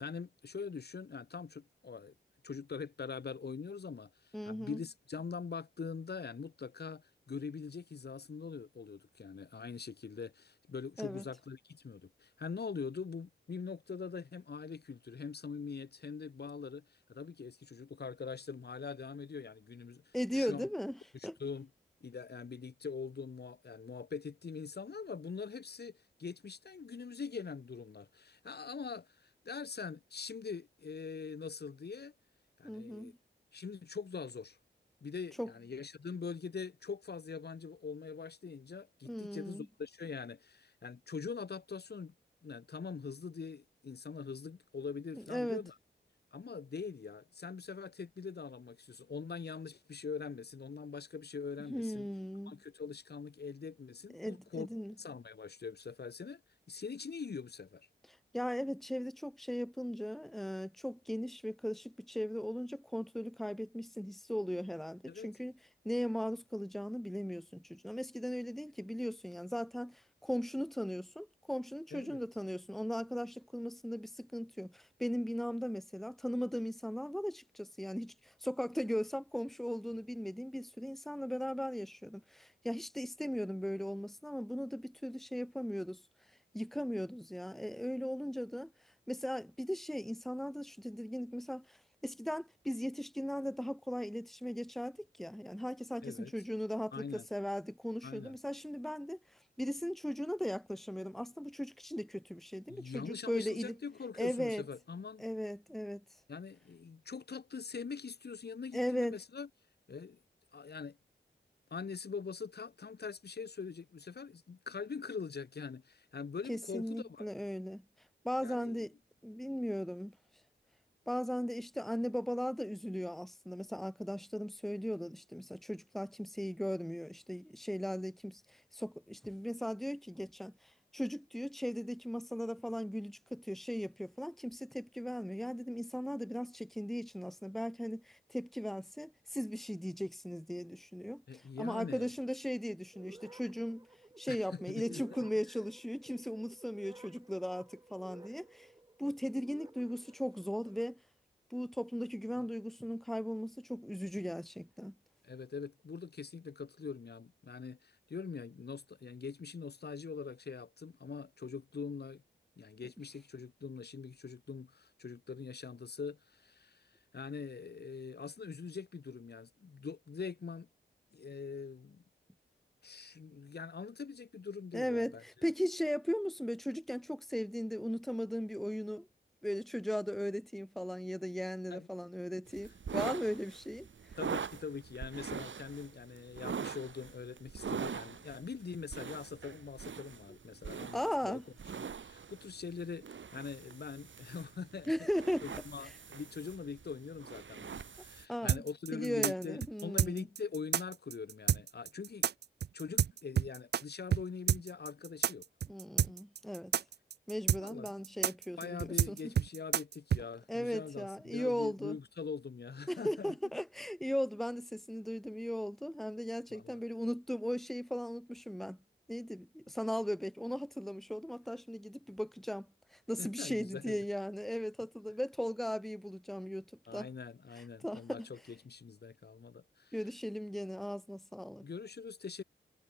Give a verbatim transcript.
Yani şöyle düşün, yani tam ço o çocuklar hep beraber oynuyoruz ama Hı ya hı. birisi camdan baktığında yani mutlaka görebilecek hizasında oluyo oluyorduk yani. Aynı şekilde böyle çok Evet. uzaklara gitmiyorduk. Ha, ne oluyordu? Bu bir noktada da hem aile kültürü hem samimiyet hem de bağları ya tabii ki eski çocukluk arkadaşlarım hala devam ediyor yani günümüz şu Ediyor değil an mi? konuştuğum ila yani birlikte olduğum muha yani muhabbet ettiğim insanlar var. Bunların hepsi geçmişten günümüze gelen durumlar. Ha, ama dersen şimdi e, nasıl diye Hı hı. yani şimdi çok daha zor. Bir de Çok. yani yaşadığım bölgede çok fazla yabancı olmaya başlayınca gittikçe de Hmm. zorlaşıyor yani. Yani çocuğun adaptasyonu yani tamam hızlı diye insanlar hızlı olabilir falan diyor da Evet. ama değil ya. Sen bu sefer tedbirli davranmak istiyorsun. Ondan yanlış bir şey öğrenmesin, ondan başka bir şey öğrenmesin, Hmm. ondan kötü alışkanlık elde etmesin. Bu Ed, korku edin. salmaya başlıyor bu sefer seni. Senin içine yiyor bu sefer. Ya evet, çevre çok şey yapınca, e, çok geniş ve karışık bir çevre olunca kontrolü kaybetmişsin hissi oluyor herhalde. Evet. Çünkü neye maruz kalacağını bilemiyorsun çocuğun. Ama eskiden öyle değil ki, biliyorsun yani, zaten komşunu tanıyorsun. Komşunun çocuğunu Evet. da tanıyorsun. Onunla arkadaşlık kurmasında bir sıkıntı yok. Benim binamda mesela tanımadığım insanlar var açıkçası. Yani hiç sokakta görsem komşu olduğunu bilmediğim bir sürü insanla beraber yaşıyorum. Ya hiç de istemiyorum böyle olmasını, ama bunu da bir türlü şey yapamıyoruz, yıkamıyoruz ya. E, öyle olunca da mesela bir de şey, insanlarda şu tedirginlik mesela, eskiden biz yetişkinlerle daha kolay iletişime geçerdik ya. Yani herkes herkesin Evet. çocuğunu rahatlıkla Aynen. severdi, konuşurdu. Aynen. Mesela şimdi ben de birisinin çocuğuna da yaklaşamıyorum. Aslında bu çocuk için de kötü bir şey değil mi? Yanlış Çocuk böyle ili... anlaşılacak diye korkuyorsun bu sefer. Evet. Aman Evet, evet. yani e, çok tatlı sevmek istiyorsun. Yanına gittiğinde Evet. mesela e, a- yani annesi babası ta- tam ters bir şey söyleyecek bu sefer kalbin kırılacak yani. Yani böyle bir korku da Kesinlikle var. öyle. Bazen Yani de bilmiyorum. Bazen de işte anne babalar da üzülüyor aslında. Mesela arkadaşlarım söylüyorlar, işte mesela çocuklar kimseyi görmüyor. İşte şeylerle kimse sok işte mesela diyor ki geçen çocuk diyor çevredeki masalara falan gülücük atıyor, şey yapıyor falan, kimse tepki vermiyor. Ya dedim, insanlar da biraz çekindiği için aslında, belki hani tepki verse siz bir şey diyeceksiniz diye düşünüyor. e, Ama yani arkadaşım da şey diye düşünüyor, işte çocuğum şey yapmaya, iletişim kurmaya çalışıyor. Kimse umursamıyor çocukları artık falan diye. Bu tedirginlik duygusu çok zor ve bu toplumdaki güven duygusunun kaybolması çok üzücü gerçekten. evet, evet, burada kesinlikle katılıyorum ya. Yani diyorum ya nostal yani geçmişi nostalji olarak şey yaptım ama çocukluğumla yani geçmişteki çocukluğumla şimdiki çocukluğum çocukların yaşantısı yani e, aslında üzülecek bir durum yani. Do, direktman e, şu- yani anlatabilecek bir durum değil ya Evet. bence. Peki hiç şey yapıyor musun, böyle çocukken çok sevdiğinde unutamadığın bir oyunu böyle çocuğa da öğreteyim falan, ya da yeğenlere Yani falan öğreteyim? Var mı öyle bir şeyin? tabii ki tabii ki yani mesela kendim yani yapmış olduğum öğretmek istediğim yani, yani bildiğim mesela yağ satarım bal satarım var mesela ben Aa. böyle konuşurum. Bu tür şeyleri yani ben çocuğuma bir çocuğumla birlikte oynuyorum zaten ben. Aa. Yani oturuyorum Biliyor yani. birlikte onunla Hmm. birlikte oyunlar kuruyorum yani. A- Çünkü çocuk e, yani dışarıda oynayabileceği arkadaşı yok. Hmm. Evet. Mecburen Vallahi ben şey yapıyordum bayağı bir diyorsun. geçmişi yad ettik ya. Evet Güzeldi ya, aslında. iyi Biraz bir oldu. duygusal oldum ya. İyi oldu. Ben de sesini duydum. İyi oldu. Hem de gerçekten Vallahi. böyle unuttuğum o şeyi falan unutmuşum ben. Neydi? Sanal bebek. Onu hatırlamış oldum. Hatta şimdi gidip bir bakacağım. Nasıl bir şeydi diye Güzel. yani. Evet, hatırladım. Ve Tolga abiyi bulacağım YouTube'da. Aynen, aynen. Tamam. Onlar çok geçmişimizde kalmadı. Görüşelim gene. Ağzına sağlık. Görüşürüz. Teşekkür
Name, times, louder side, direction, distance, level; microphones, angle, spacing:
voice 1, 0.0-2.1 2.4-20.7 21.1-21.7 22.0-32.1 32.6-33.1 33.5-34.6 35.0-42.1 42.4-45.7 46.3-52.1 52.5-54.7 55.0-56.4 56.7-57.9 65.1-65.3 71.9-72.2 96.0-96.3 96.9-97.3 98.0-98.3 102.7-105.2 106.3-109.5 109.9-110.2 110.5-111.0 111.7-117.3 118.4-118.8 141.3-142.1 144.3-145.3 155.2-162.2 162.6-166.9 167.1-170.7 171.1-172.0 172.8-175.2 181.7-181.9 184.1-191.4 192.0-194.9 195.4-202.3 202.7-205.4 207.6-207.9 208.6-213.3 216.5-216.8 223.2-224.0 226.9-230.0 231.6-232.4, left 5 dB, 60° left, 3.1 m, -43 dB
voice 2, 4.3-4.8 11.0-11.2 20.1-21.0 21.2-21.4 32.6-33.1 35.4-35.5 39.0-39.7 45.3-45.6 51.7-52.6 54.1-54.9 58.3-65.5 65.8-86.0 86.5-88.7 89.1-91.8 92.0-99.2 99.6-103.7 104.2-104.6 105.2-106.0 108.7-109.2 116.5-117.8 118.2-118.9 119.2-120.1 121.1-143.9 144.2-148.7 149.0-151.0 151.5-154.9 174.7-179.1 179.4-183.9 190.9-191.4 194.9-195.6 198.3-198.6 198.9-200.3 205.7-206.7 207.3-209.3 210.5-212.0 212.9-218.8 219.1-222.7 222.9-226.6 226.9-227.1 227.6-228.3 229.9-231.6, equal, ahead, 1.7 m, -38 dB
sound 1, 142.9-150.9, right 2 dB, 20° right, 5.9 m, -56 dB
sound 2, 182.5-198.3, right 6 dB, 80° right, 4.5 m, -43 dB
sound 3, 198.5-203.8 204.1-204.2 204.5-210.2, right 8 dB, 60° right, 0.5 m, -29 dB
wide cardioid pair, 145°, 19 cm